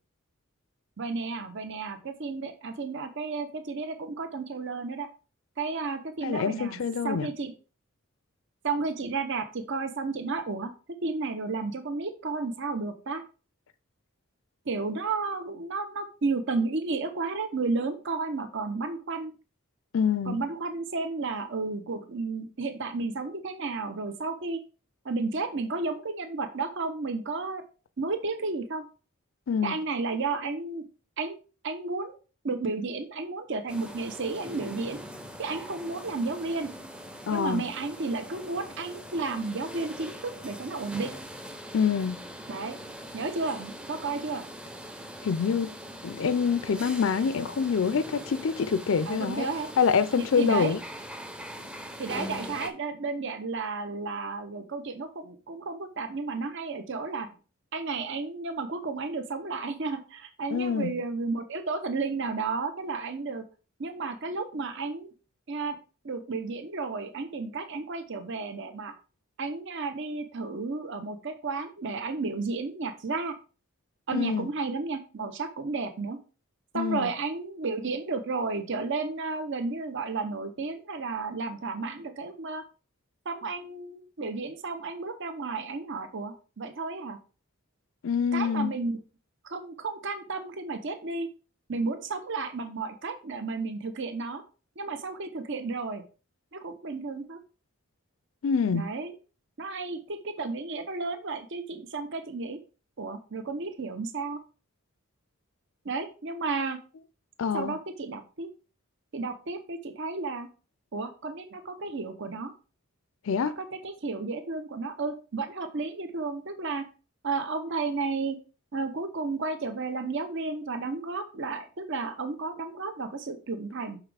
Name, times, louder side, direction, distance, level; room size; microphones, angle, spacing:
voice 1, 1.0-5.1 5.6-6.8 7.0-7.5 8.6-10.7 11.0-13.2 14.7-19.3 20.3-24.6 25.0-27.6 28.0-28.8 29.6-30.9 31.2-31.4 31.6-32.2 32.4-35.0 35.4-36.7 37.3-41.1 42.5-42.8 43.1-44.4 49.1-49.7 50.4-50.8 52.0-57.3 57.7-63.4 63.8-65.1 65.5-65.8 66.0-68.9 69.4-73.4 74.1-76.2 76.7-82.6 83.3-87.2 88.3-89.0 89.4-91.3 91.7-94.4 94.8-96.0 96.5-97.4 98.7-99.1 99.6-102.6 103.0-104.4 105.8-106.8 107.5-108.5 109.1-110.5 110.9-112.5 113.6-116.8 117.2-118.4 118.7-124.0, right 3 dB, 55° right, 0.8 m, -32 dB
voice 2, 6.2-7.3 19.9-20.4 29.5-29.7 37.3-37.7 41.7-42.2 45.2-45.7 46.0-49.5 49.8-50.8 60.5-60.9 74.1-74.5 76.7-77.1 88.0-88.7 98.4-98.8 107.4-107.8 113.3-113.5, left 6 dB, 65° left, 0.4 m, -26 dB
sound 1, 33.7-52.7, equal, 5° right, 0.6 m, -42 dB
5.9 x 5.7 x 3.3 m
head